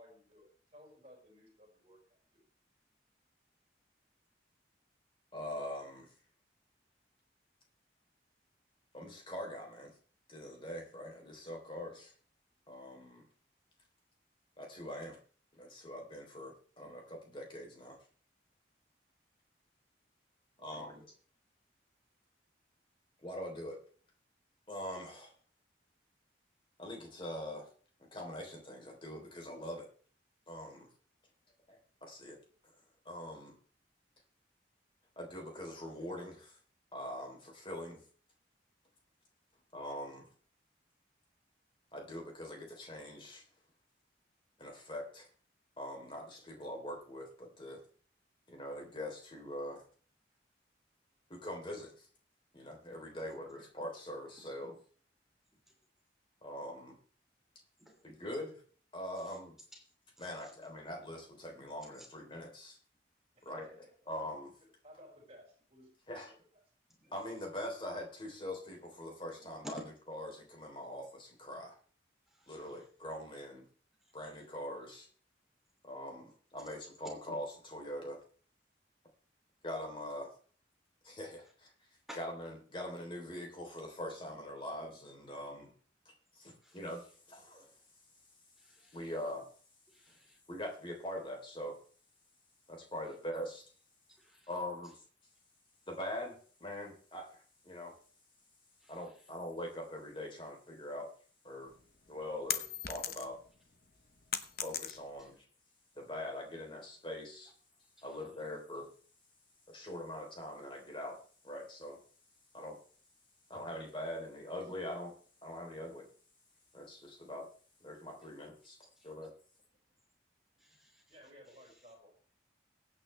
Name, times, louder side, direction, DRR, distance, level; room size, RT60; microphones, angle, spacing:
voice 1, 0.0-2.4 20.6-21.1 63.3-63.9 64.6-66.7 121.1-122.2, equal, 35° right, -1 dB, 5.3 m, -58 dB
voice 2, 5.3-6.1 8.9-9.9 10.3-12.1 12.7-13.3 14.6-15.2 15.6-18.0 20.6-21.0 23.2-23.8 24.7-25.3 26.8-27.7 28.0-29.9 30.5-30.9 31.7-32.4 32.6-32.7 33.1-33.5 35.2-36.6 36.9-38.0 39.7-40.3 41.9-43.4 44.6-45.3 45.8-47.8 48.5-49.8 51.3-52.1 52.5-54.8 56.4-57.0 58.0-58.6 58.9-59.5 60.2-62.8 63.4-63.6 64.1-64.5 66.1-66.3 67.1-69.8 70.1-71.8 72.5-73.7 74.1-75.1 75.8-78.2 79.6-80.3 81.0-81.7 82.1-85.7 86.3-87.7 88.9-89.5 90.5-91.8 92.7-93.6 94.5-95.0 95.9-97.9 98.9-101.1 101.4-101.8 102.1-103.4 104.6-105.4 106.0-107.5 108.0-108.9 109.7-111.2 111.4-112.0 112.5-112.8 113.5-115.2 115.4-116.1 116.7-117.5 117.8-118.8 119.0-119.3, left 1 dB, 30° left, 2 dB, 3.4 m, -43 dB
voice 3, 60.2-60.5 61.9-62.1 66.9-67.1 69.6-69.8 72.3-72.5 77.0-77.1 82.1-82.2 86.6-86.8 88.6-89.0 89.9-90.4 94.2-94.5 98.8-99.0 105.2-105.3 108.0-108.2 119.0-119.1 120.6-121.0, equal, ahead, 0 dB, 2.7 m, -52 dB
sound 1, 101.7-103.5 103.9-105.3, left 9 dB, 55° left, 1.0 m, -38 dB
21.5 x 9.0 x 3.3 m, 0.43 s
head